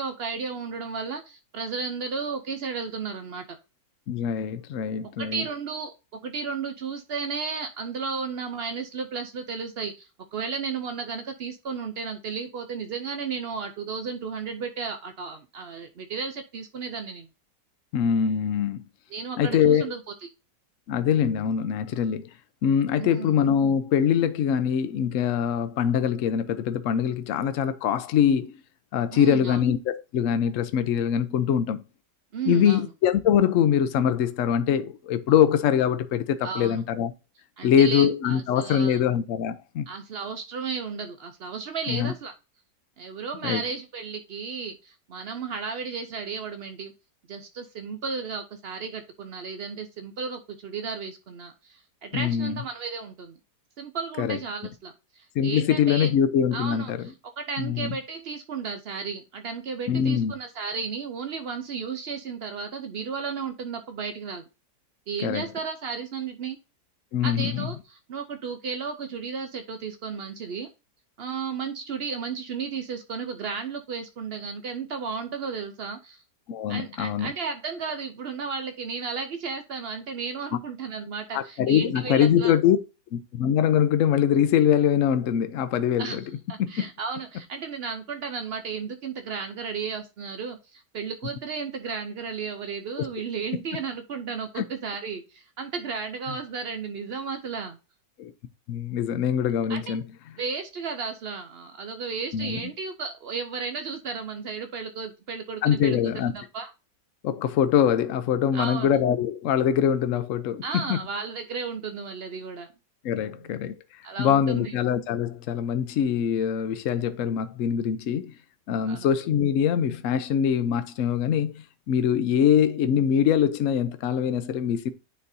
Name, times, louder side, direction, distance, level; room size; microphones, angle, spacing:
voice 1, 0.0-3.6 5.2-17.3 19.1-20.3 23.0-23.3 29.1-29.6 32.3-32.9 36.4-36.8 37.6-39.0 39.9-42.3 43.0-46.9 47.3-53.4 53.8-56.1 56.5-64.4 65.1-66.6 67.2-70.7 71.2-76.2 76.7-82.5 86.0-86.2 86.5-97.8 99.7-100.0 100.4-106.7 108.5-109.0 110.6-112.7 113.2-113.5 114.0-114.7 118.9-119.1, right 5 dB, 80° right, 0.5 m, -34 dB
voice 2, 4.1-5.4 17.9-18.8 19.4-19.9 20.9-22.3 22.6-28.5 28.9-31.8 32.5-37.1 37.6-39.8 41.9-42.1 43.4-43.6 52.1-52.6 54.2-54.4 55.4-57.1 57.6-57.9 59.9-60.3 65.2-65.4 67.1-67.7 76.5-77.3 81.3-82.8 83.1-86.3 86.6-86.7 93.0-93.1 94.6-94.7 96.3-96.4 98.2-98.3 98.7-100.0 102.3-102.6 105.6-106.3 107.2-111.0 113.0-113.7 114.2-118.3 118.7-124.9, left 9 dB, 65° left, 0.8 m, -23 dB
9.7 x 4.0 x 2.6 m
omnidirectional pair, 1.9 m